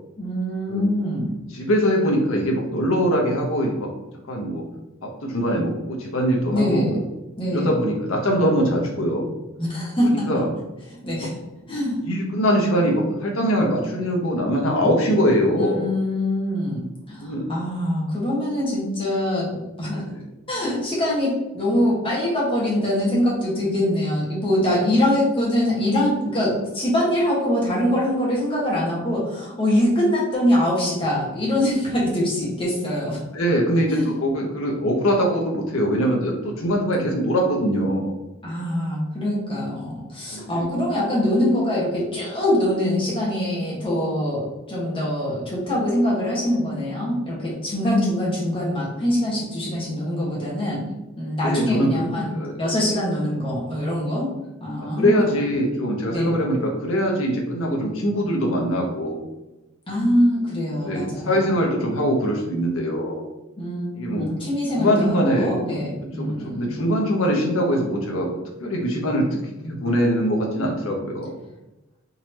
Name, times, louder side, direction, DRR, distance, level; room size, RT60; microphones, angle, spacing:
voice 1, 0.2-1.3 6.5-6.9 7.4-7.7 9.6-10.3 10.9-11.3 11.7-12.0 15.5-16.8 17.1-20.0 20.5-33.2 33.9-34.1 38.4-50.8 51.2-52.3 52.6-54.3 54.6-55.4 56.1-56.3 59.9-61.6 63.6-66.7, left 1 dB, 25° left, -6 dB, 1.3 m, -23 dB
voice 2, 1.5-3.9 4.3-4.6 5.0-7.0 7.5-9.3 10.0-10.5 12.0-15.8 17.2-17.4 19.9-20.2 33.3-38.1 40.3-40.7 51.4-52.0 52.3-52.5 55.0-59.2 60.8-63.2 63.9-64.3 64.8-65.6 66.2-69.2 69.6-71.3, equal, 70° left, -1 dB, 0.8 m, -22 dB
3.9 x 3.0 x 2.8 m, 1.0 s
head